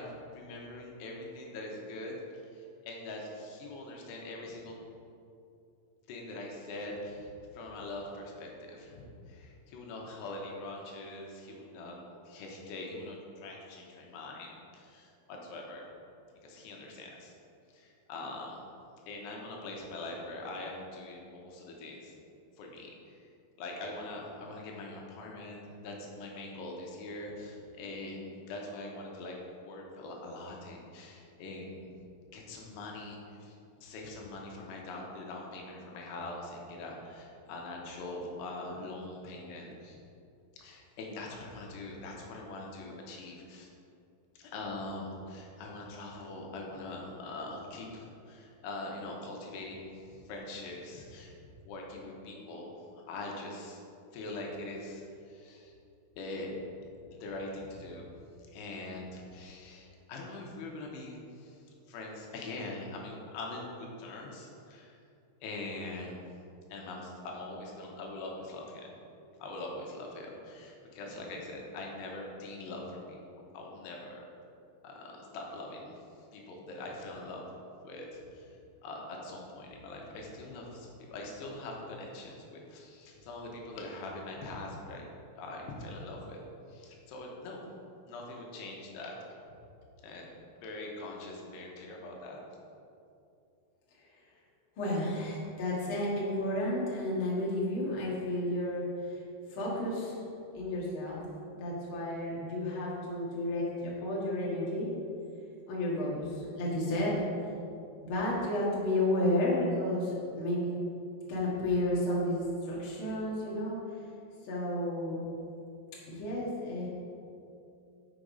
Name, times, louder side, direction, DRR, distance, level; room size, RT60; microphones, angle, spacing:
voice 1, 0.0-2.1 2.5-4.8 6.1-12.0 12.3-15.9 16.4-17.3 17.7-18.6 19.1-22.1 22.6-23.3 23.6-31.9 32.3-40.0 40.6-43.7 44.4-51.3 51.6-53.8 54.1-55.7 56.2-56.5 57.1-58.1 58.5-61.6 61.9-65.0 65.4-66.2 66.7-68.9 69.4-74.2 74.8-75.9 76.3-77.4 77.8-78.5 78.8-85.1 85.4-86.4 86.7-87.6 88.1-89.1 90.0-90.3 90.6-92.4, left 2 dB, 85° left, -1 dB, 3.1 m, -43 dB
voice 2, 94.7-99.2 99.5-100.2 100.5-101.2 101.5-104.9 105.7-107.2 108.0-110.7 111.3-114.1 114.4-115.2 116.0-116.9, left 1 dB, 50° left, -6 dB, 1.5 m, -32 dB
6.4 x 6.3 x 5.1 m, 2.6 s
omnidirectional pair, 4.8 m